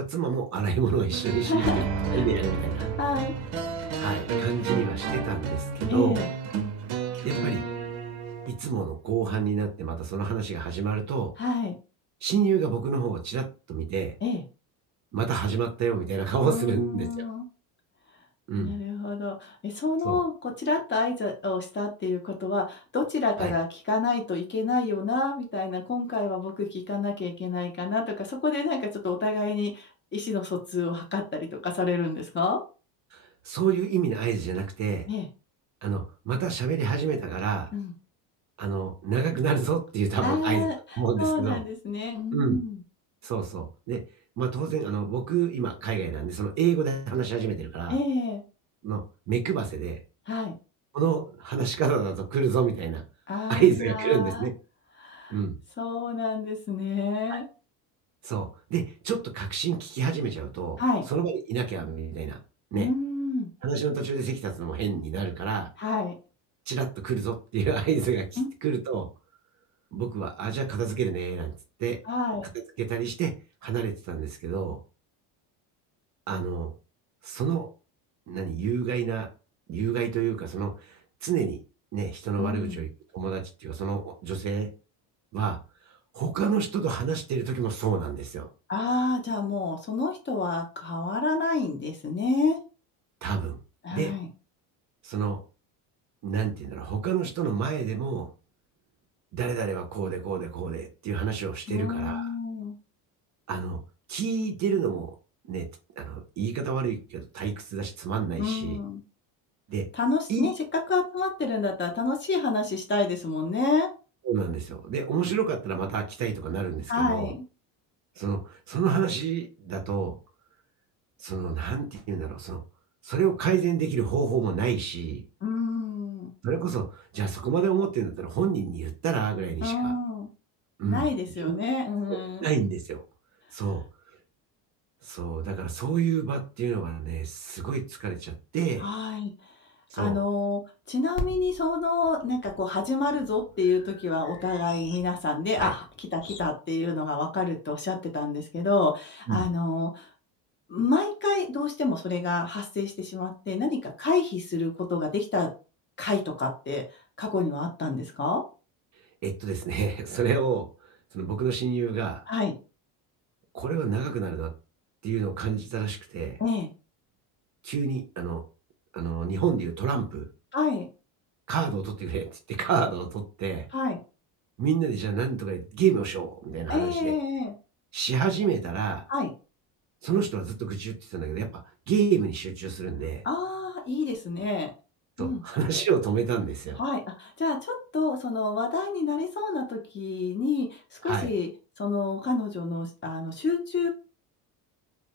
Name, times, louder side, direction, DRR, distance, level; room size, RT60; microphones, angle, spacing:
voice 1, 0.0-1.6 2.1-2.8 4.0-6.2 7.2-7.6 8.5-11.3 12.2-14.1 15.1-17.2 18.5-18.8 20.0-20.2 23.4-23.5 33.1-35.1 35.8-37.7 38.6-40.7 40.9-41.6 42.3-42.6 43.2-44.0 44.4-48.0 48.8-49.0 49.3-50.0 50.9-53.0 53.5-54.5 55.3-55.6 57.3-57.4 58.2-60.8 61.1-62.4 62.7-62.9 63.6-65.7 66.7-69.1 69.9-71.5 71.8-72.0 72.5-73.3 73.6-74.8 76.3-76.7 77.2-77.7 78.3-79.3 79.7-81.6 81.9-82.9 83.1-84.7 85.3-85.6 85.9-88.5 93.2-93.6 93.9-94.1 95.0-95.4 96.2-98.3 99.3-102.3 103.5-103.8 104.1-105.1 105.5-105.7 106.0-108.8 109.7-109.8 110.3-110.5 114.2-117.3 118.2-120.1 121.2-122.6 123.0-125.2 126.4-129.9 130.8-131.1 131.4-131.6 132.1-133.0 133.5-133.8 135.0-138.9 139.9-140.2 145.6-145.7 149.3-149.5 159.2-162.2 163.5-164.5 165.0-166.4 167.6-168.4 168.9-170.3 171.5-173.7 174.6-177.1 177.9-179.0 180.0-181.5 181.9-183.2 185.2-186.8 191.1-191.3, right 6 dB, 40° right, 5 dB, 0.5 m, -28 dB
Spooky music, 1.1-8.5, right 5 dB, 85° right, 0.6 m, -31 dB
voice 2, 1.5-1.8 2.1-2.2 3.0-3.3 4.6-4.7 5.9-6.3 11.4-11.8 14.2-14.4 16.4-17.5 18.6-32.6 35.1-35.3 37.7-37.9 40.2-40.8 41.2-42.8 47.9-48.4 50.3-50.5 53.3-54.5 55.0-55.4 55.8-57.4 60.8-61.1 62.7-63.5 65.8-66.1 68.4-68.5 72.0-72.4 82.4-82.8 88.7-92.6 93.8-94.3 101.7-102.7 108.4-109.0 109.9-110.5 110.9-113.9 116.9-117.4 125.4-126.3 129.6-130.3 130.9-132.5 138.8-139.3 140.0-140.6 140.9-150.1 150.7-155.5 156.0-156.8 157.2-158.4 162.3-162.5 166.4-166.7 170.5-170.9 173.7-174.0 176.7-177.5 179.1-179.3 183.2-184.7 185.2-185.4 186.8-191.5 191.8-193.9, left 3 dB, 25° left, 2 dB, 0.5 m, -28 dB
sound 1, 137.5-137.6 137.8-137.9 141.1-146.5, left 2 dB, 70° left, 0.7 m, -40 dB
2.1 x 2.1 x 2.8 m, 0.33 s
cardioid pair, 115°, 45 cm